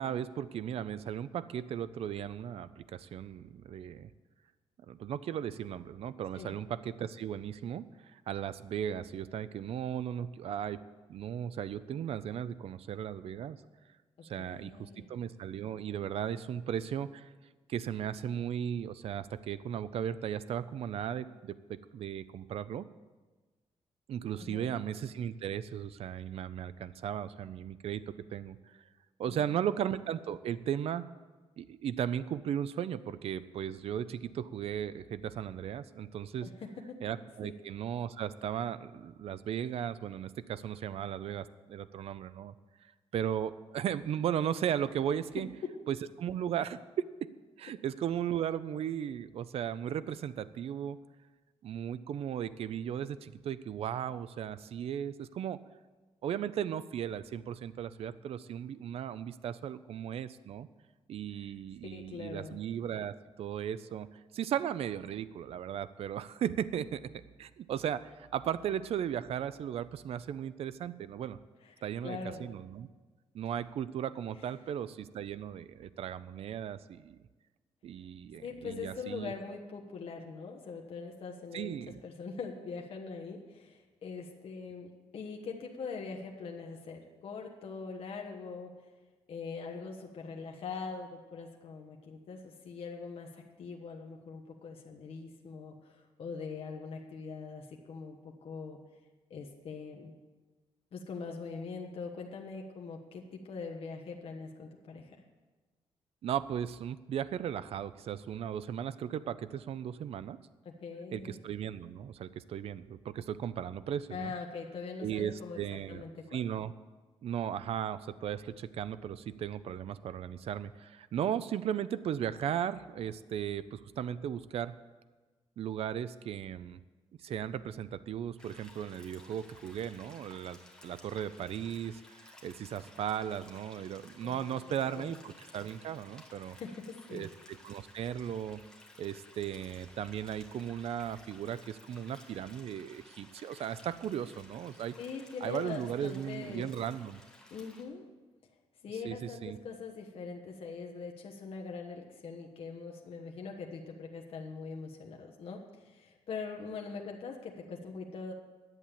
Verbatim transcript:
¿Sabes? Porque mira, me salió un paquete el otro día en una aplicación de, bueno, pues no quiero decir nombres, ¿no? Pero me salió Sí. un paquete así buenísimo a Las Vegas y yo estaba de que no, no, no, qui- ay, no, o sea, yo tengo unas ganas de conocer Las Vegas, o sea, y justito Okey. me salió y de verdad es un precio que se me hace muy, o sea, hasta quedé con la boca abierta, ya estaba como a nada de, de, de- de comprarlo, inclusive a Ujú. meses sin intereses, o sea, y me, me alcanzaba, o sea, mi, mi crédito que tengo. O sea, no alocarme tanto, el tema y y también cumplir un sueño, porque, pues, yo de chiquito jugué G T A San Andreas, entonces era como de que Sí. no, o sea, estaba Las Vegas, bueno, en este caso no se llamaba Las Vegas, era otro nombre, ¿no? Pero, bueno, no sé, a lo que voy es que, pues, es como un lugar es como un lugar muy, o sea, muy representativo, muy como de que vi yo desde chiquito de que, guau, o sea, así es. Es como, obviamente no fiel al cien por ciento a la ciudad, pero sí un vi una un vistazo al cómo es, ¿no? Sí, Y y y las claro. vibras y todo eso. Sí suena medio ridículo, la verdad, pero o sea, aparte el hecho de viajar a ese lugar, pues, me hace muy interesante, ¿no? Bueno, está lleno de Claro. casinos, ¿no? No hay cultura como tal, pero sí está lleno de de tragamonedas y y, Sí, eh, pues y es un así. lugar muy popular, ¿no? Sobre todo en Estados Unidos, muchas Sí. personas viajan ahí. Este, ¿y qué tipo de viaje planeas hacer? ¿Corto, largo, eh, algo súper relajado, de puras como maquinitas, o sí algo más activo, a lo mejor un poco de senderismo o de alguna actividad así como un poco, este, pues con más movimiento? Cuéntame como qué tipo de viaje planeas con tu pareja. No, pues un viaje relajado, quizás una o dos semanas, creo que el paquete son dos semanas, el que Okey. estoy viendo, ¿no? O sea, el que estoy viendo, porque estoy comparando precios, ¿no? Ah, okey, todavía no Y, sabes como este, exactamente sí, cuánto. no, no, ajá, o sea, todavía estoy checando, pero sí tengo problemas para organizarme. No, simplemente, pues, viajar, este, pues, justamente buscar lugares que, mm, sean representativos, por ejemplo, en el videojuego que jugué, ¿no? La la Torre de París, el Caesars Palace, ¿no? Ir a no no hospedarme ahí porque está bien caro, ¿no? Pero, Sí. este, conocerlo, este, también hay como una figura que es como una pirámide egipcia, o sea, está curioso, ¿no? O sea, hay Sí, hay tiene varios lugares bien bien bastantes random. ujú. Sí, hay Sí, sí, bastantes sí. cosas diferentes ahí, es de hecho, es una gran elección y que hemos me imagino que tú y tu pareja están muy emocionados, ¿no? Pero, bueno, me cuentas que te cuesta un poquito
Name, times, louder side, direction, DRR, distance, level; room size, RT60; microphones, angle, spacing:
voice 1, 0.0-4.1 4.9-10.8 11.1-13.6 14.2-17.3 17.7-22.9 24.1-28.8 29.2-31.1 31.6-36.5 37.0-42.5 43.1-45.5 45.9-46.8 47.6-51.0 51.6-55.6 56.2-60.7 61.1-67.0 67.4-71.4 71.8-72.9 73.3-77.2 77.8-79.3 81.5-82.0 106.2-110.4 111.1-114.3 115.0-116.0 116.3-116.7 117.2-124.7 125.6-126.8 127.2-136.6 137.1-138.6 139.0-144.9 145.4-147.2 149.0-149.6, right 9 dB, 65° right, 15 dB, 0.4 m, -36 dB
voice 2, 14.2-15.1 24.4-24.8 29.2-29.7 36.4-37.0 37.4-37.5 61.3-61.5 61.8-62.6 71.6-71.7 72.0-72.5 78.4-84.9 85.1-88.7 89.3-98.8 99.3-100.1 100.9-105.1 110.6-111.4 114.1-115.6 115.9-116.4 134.2-135.1 136.5-137.3 145.0-146.7 147.5-148.0 148.8-158.3, left 5 dB, 60° left, 1 dB, 1.2 m, -42 dB
sound 1, 128.4-147.8, left 1 dB, 5° left, 1.7 m, -57 dB
11.0 x 8.4 x 7.4 m, 1.3 s
wide cardioid pair, 155°, 11 cm